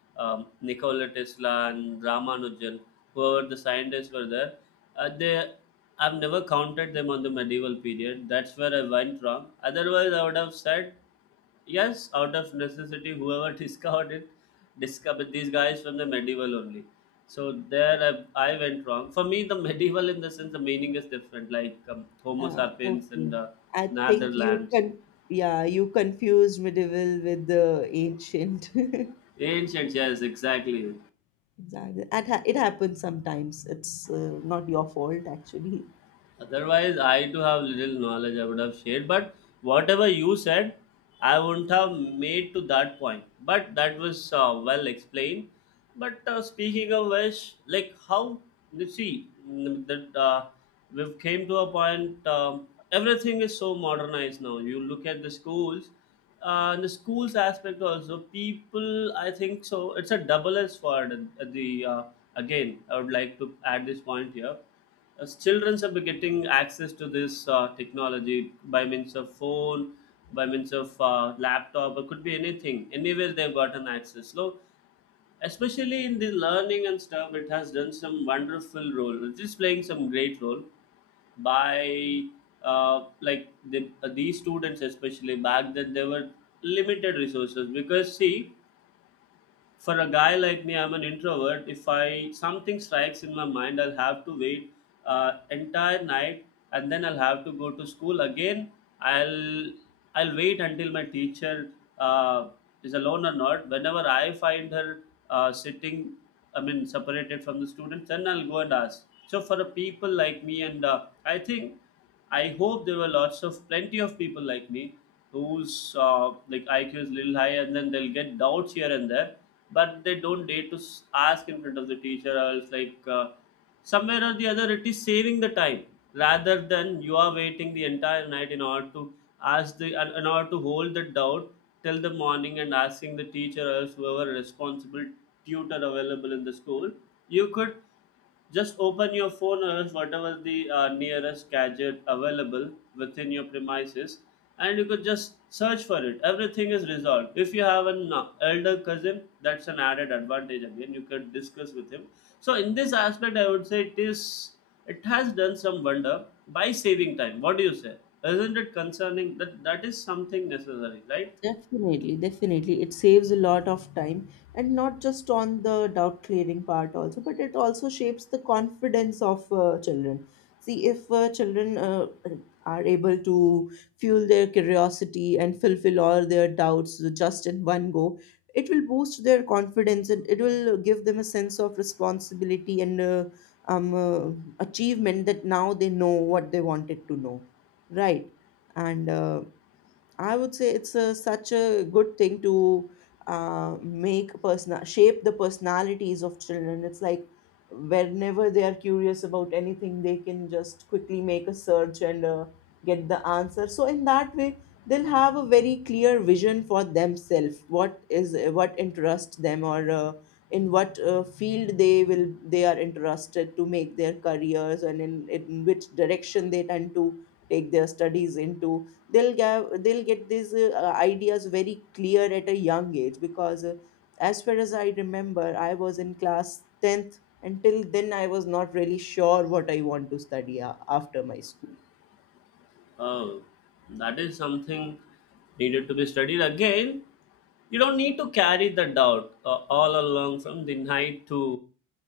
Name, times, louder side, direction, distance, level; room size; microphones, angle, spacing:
voice 1, 0.2-2.8 3.2-4.5 5.0-5.5 6.0-10.9 11.7-14.2 14.8-16.8 17.4-23.5 23.9-24.7 29.4-31.0 36.4-39.3 39.6-40.7 41.2-45.4 46.0-48.4 48.7-50.4 50.9-52.6 52.9-55.8 56.4-62.0 62.4-64.6 65.2-69.9 70.3-74.5 75.4-80.6 81.4-82.2 82.6-86.3 86.6-88.5 89.8-94.6 95.0-96.4 96.7-98.7 99.0-99.7 100.1-101.7 102.0-102.5 102.8-105.0 105.3-106.1 106.5-109.0 109.3-111.7 112.3-114.9 115.3-119.3 119.7-123.3 123.9-125.8 126.1-129.1 129.4-131.5 131.8-135.1 135.5-136.9 137.3-137.8 138.5-144.2 144.6-152.0 152.4-154.5 154.9-156.2 156.5-158.0 158.2-161.3 233.0-233.4 233.9-235.0 235.6-237.0 237.7-241.6, left 11 dB, 45° left, 0.9 m, -27 dB
voice 2, 22.4-23.3 23.7-24.9 25.3-29.1 31.6-35.8 161.4-164.2 164.5-170.2 170.7-178.1 178.5-183.3 183.7-187.4 187.9-188.2 188.8-189.4 190.2-192.8 193.3-197.2 197.7-202.5 202.8-204.6 204.9-210.1 210.5-217.1 217.5-218.8 219.1-223.7 224.2-226.6 226.8-227.0 227.4-231.7, left 14 dB, 90° left, 0.8 m, -25 dB
10.5 x 4.8 x 7.6 m
cardioid pair, 165°, 33 cm